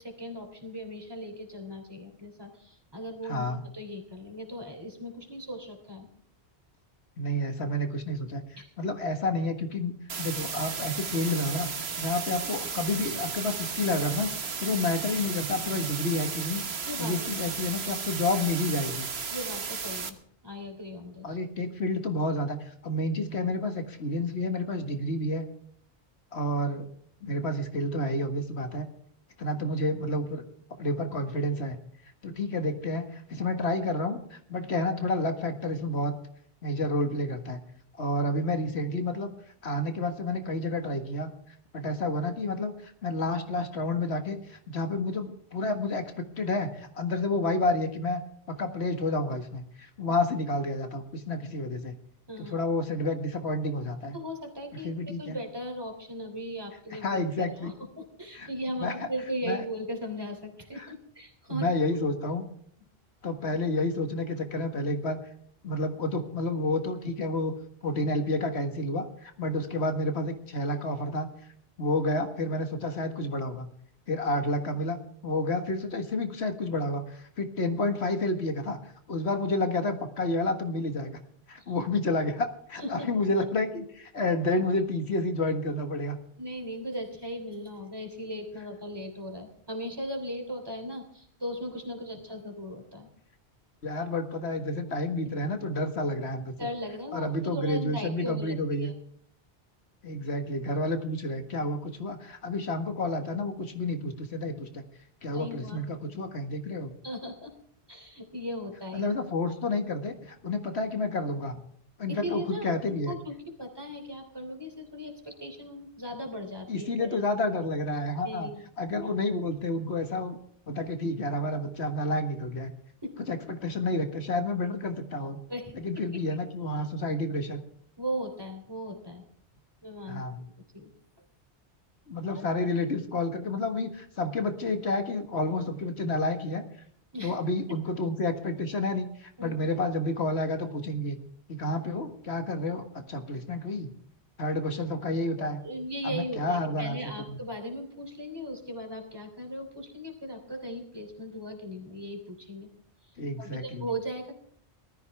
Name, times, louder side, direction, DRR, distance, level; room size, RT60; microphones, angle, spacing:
voice 1, 0.0-3.4 3.7-6.1 8.6-8.7 14.7-14.8 16.8-17.5 19.3-20.2 20.4-21.4 52.3-52.5 54.1-54.9 55.2-61.7 81.6-81.7 82.8-83.1 86.4-93.1 96.6-98.9 105.3-105.8 107.0-107.6 107.9-109.1 112.1-113.3 113.6-117.2 118.2-118.7 119.0-119.1 123.0-123.2 125.5-126.2 128.0-129.2 129.8-130.4 130.7-130.9 132.3-132.4 137.1-137.4 137.7-137.8 139.4-139.6 145.4-152.7 153.1-154.3, equal, 20° right, 4 dB, 3.1 m, -38 dB
voice 2, 3.3-3.6 7.2-8.4 8.8-19.1 21.2-25.5 26.3-26.9 27.2-28.9 29.4-30.4 30.8-31.8 32.2-36.1 36.6-37.6 38.0-39.3 39.6-41.3 41.7-48.2 48.5-51.9 52.5-54.2 54.8-55.4 57.0-57.7 58.3-58.5 58.8-59.1 59.4-59.6 60.8-60.9 61.5-62.5 63.2-65.2 65.6-67.5 67.8-71.3 71.8-73.7 74.1-75.0 75.2-78.8 79.1-81.2 81.5-86.2 93.8-96.7 97.1-98.9 100.0-104.8 105.2-106.9 108.9-111.6 112.0-113.1 116.7-118.5 118.8-120.4 120.7-122.7 123.3-125.4 125.7-127.6 130.1-130.4 132.1-136.6 137.2-141.2 141.5-143.9 144.4-145.6 146.0-147.0 147.3-147.4 153.2-153.9, left 2 dB, 70° left, 6 dB, 1.9 m, -30 dB
sound 1, 10.1-20.1, right 5 dB, 70° right, 1.4 m, -34 dB
19.0 x 13.5 x 3.5 m, 0.64 s
omnidirectional pair, 1.1 m